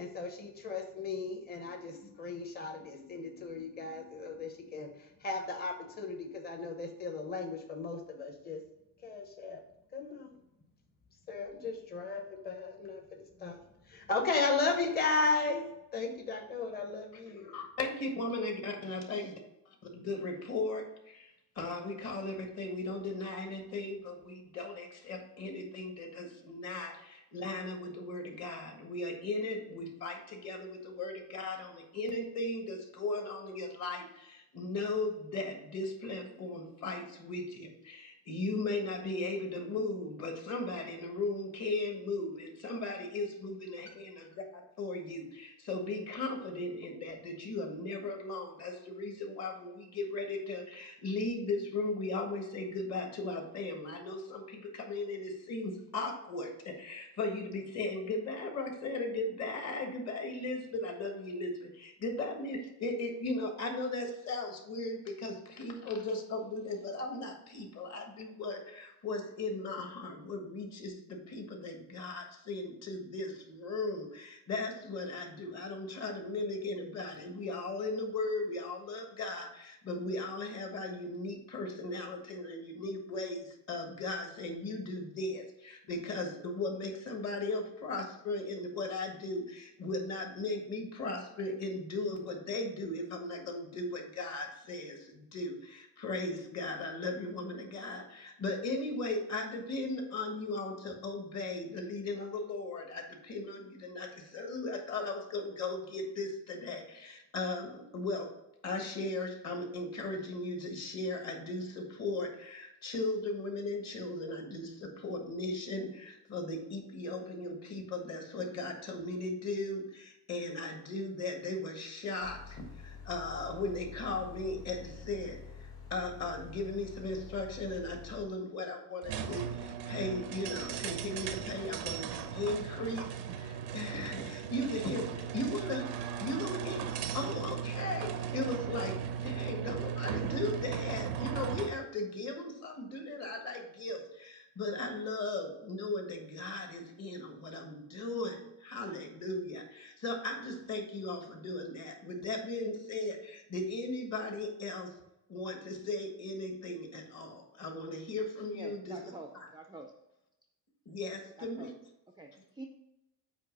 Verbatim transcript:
And so she trusts me, and I just screenshotted it, send it to her, you guys, so that she can have the opportunity, because I know that's still a language for most of us. Just Cash App. Come on. Sir, I'm just driving by. I'm not going to stop. Okay, I love you guys. Thank you, Doctor Holt. I love you. Thank you, woman, and I thank you for the good report. Uh, we call everything. We don't deny anything, but we don't accept anything that does not line up with the Word of God. We are in it. We fight together with the Word of God on anything that's going on in your life. Know that this platform fights with you. You may not be able to move, but somebody in the room can move, and somebody is moving the hand of God for you. So be confident in that, that you are never alone. That's the reason why when we get ready to leave this room, we always say goodbye to our family. I know some people come in and it seems awkward for you to be saying goodbye, Roxanna, goodbye, goodbye, Elizabeth. I love you, Elizabeth. Goodbye, Miss. It, it, you know, I know that sounds weird because people just don't do that, but I'm not people. I do what was in my heart, what reaches the people that God sent to this room. That's what I do. I don't try to mimic anybody. We all in the Word. We all love God, but we all have our unique personalities and unique ways of God saying, you do this, because what makes somebody else prosper in what I do will not make me prosper in doing what they do if I'm not going to do what God says do. Praise God. I love you, woman of God. But anyway, I depend on you all to obey the leading of the Lord. I depend on you to not to say, ooh, I thought I was going to go get this today. Um, well, I share. I'm encouraging you to share. I do support children, women, and children. I do support mission for the Ethiopian people. That's what God told me to do. And I do that. They were shocked uh, when they called me and said, Uh, uh, giving me some instruction, and I told them what I wanted to pay, you know, continue to pay. I want to increase. You can hear, you want to, you want to, oh, okay. It was like, hey, don't nobody do that. You know, we have to give them something, do that. I like gifts. But I love knowing that God is in on what I'm doing. Hallelujah. So I just thank you all for doing that. With that being said, did anybody else want to say anything at all? I want to hear from you. Yes, Doctor Holt. Doctor Holt. Yes, Doctor Holt. Okay. He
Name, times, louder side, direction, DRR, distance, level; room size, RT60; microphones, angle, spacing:
voice 1, 0.0-8.6 9.0-9.6 9.9-10.3 11.3-13.0 13.4-13.6 13.9-15.7 15.9-17.6, left 3 dB, 25° left, 3 dB, 0.9 m, -35 dB
voice 2, 17.5-19.3 19.9-108.3 108.6-154.9 155.3-159.5 160.8-161.7, left 2 dB, 40° left, 3 dB, 1.5 m, -37 dB
sound 1, 122.2-128.2, left 5 dB, 65° left, 2.4 m, -48 dB
sound 2, 129.0-141.8, right 8 dB, 90° right, 0.8 m, -37 dB
voice 3, 158.5-159.9 161.4-161.7 162.2-162.6, right 2 dB, 10° right, 3 dB, 0.4 m, -47 dB
8.6 x 2.9 x 5.2 m, 0.86 s
cardioid pair, 155°, 39 cm